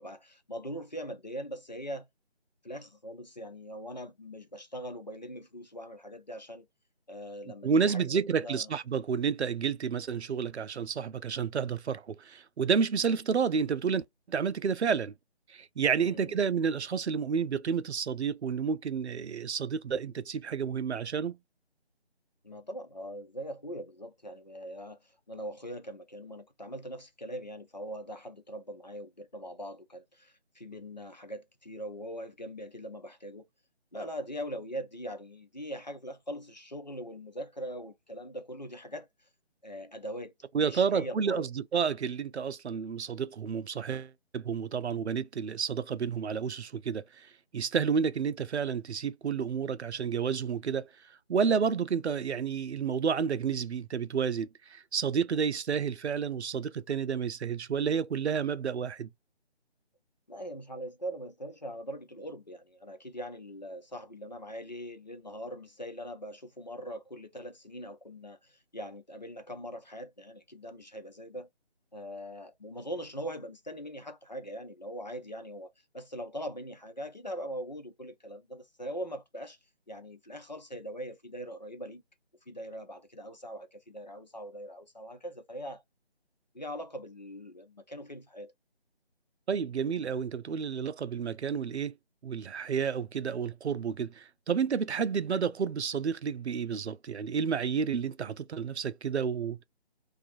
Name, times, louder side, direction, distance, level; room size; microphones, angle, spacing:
voice 1, 0.0-2.1 2.6-6.7 7.1-8.7 16.0-16.4 22.4-33.4 33.9-39.1 39.6-40.3 40.6-41.5 60.3-71.5 71.9-79.6 79.9-82.0 82.5-85.8 86.5-88.5, equal, 40° left, 0.4 m, -41 dB
voice 2, 7.6-15.1 15.5-21.4 40.5-47.3 47.5-50.9 51.3-59.1 89.5-91.9 92.2-99.6, right 6 dB, 75° right, 0.5 m, -30 dB
2.6 x 2.4 x 2.4 m
figure-of-eight pair, 160°, 33 cm